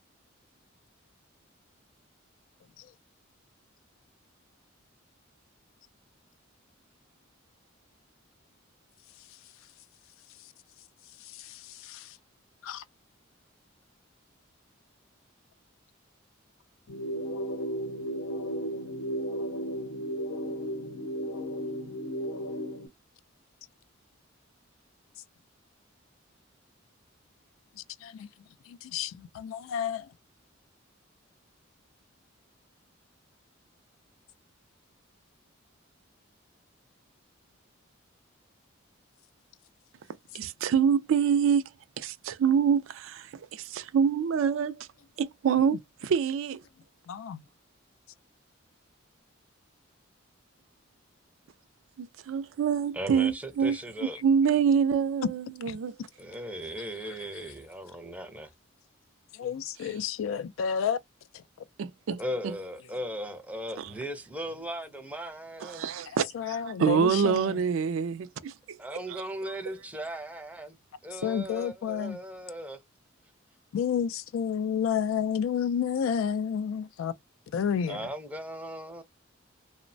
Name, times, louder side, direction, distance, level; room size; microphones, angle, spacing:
voice 1, 11.4-12.1 12.6-12.8 28.0-28.3 28.7-30.1 45.7-45.8 47.1-47.4 55.6-55.8 59.3-61.0 66.3-67.6 71.2-72.2 73.7-77.1 77.5-78.1, left 7 dB, 75° left, 0.3 m, -30 dB
sound 1, 16.9-22.9, equal, 90° left, 0.7 m, -34 dB
voice 2, 40.3-41.7 42.0-44.9 45.2-46.6 52.0-53.8 54.0-55.9 61.8-62.5 63.8-63.9 65.6-68.8 69.1-69.2, right 7 dB, 75° right, 0.3 m, -26 dB
voice 3, 52.9-54.2 56.2-58.5 62.2-65.9 68.8-70.8 71.0-72.8 77.9-79.0, equal, 5° right, 0.5 m, -37 dB
2.9 x 2.1 x 2.6 m
head